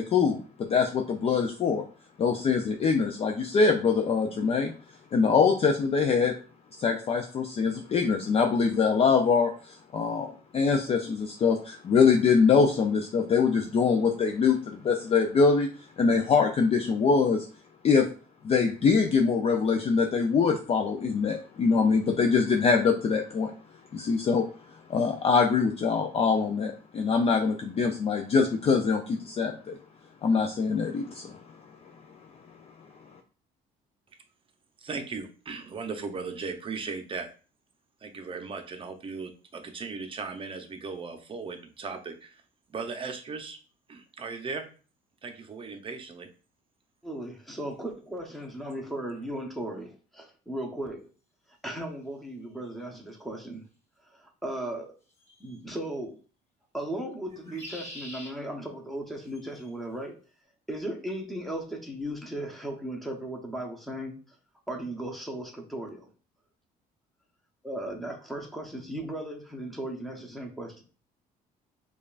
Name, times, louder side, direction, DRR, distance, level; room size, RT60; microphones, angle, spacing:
voice 1, 0.0-1.8 2.2-4.7 5.1-6.3 6.8-15.7 16.0-17.5 17.8-18.1 18.4-23.5 23.9-24.5 24.9-29.8 30.2-31.4, left 5 dB, 35° left, 3 dB, 0.4 m, -24 dB
voice 2, 34.8-37.3 38.0-42.4 42.7-43.6 43.9-44.6 45.2-46.3, right 4 dB, 30° right, 6 dB, 0.7 m, -37 dB
voice 3, 47.0-51.0 51.6-53.6 54.1-55.0 55.4-56.2 56.7-60.2 60.7-64.2 64.7-66.1 67.6-70.8, right 1 dB, ahead, 1 dB, 0.8 m, -36 dB
sound 1, 52.6-52.7 55.2-55.6 57.3-58.3 59.2-59.7, equal, 15° left, 1.7 m, -44 dB
5.0 x 2.4 x 2.4 m, 0.38 s
cardioid pair, 110°, 17 cm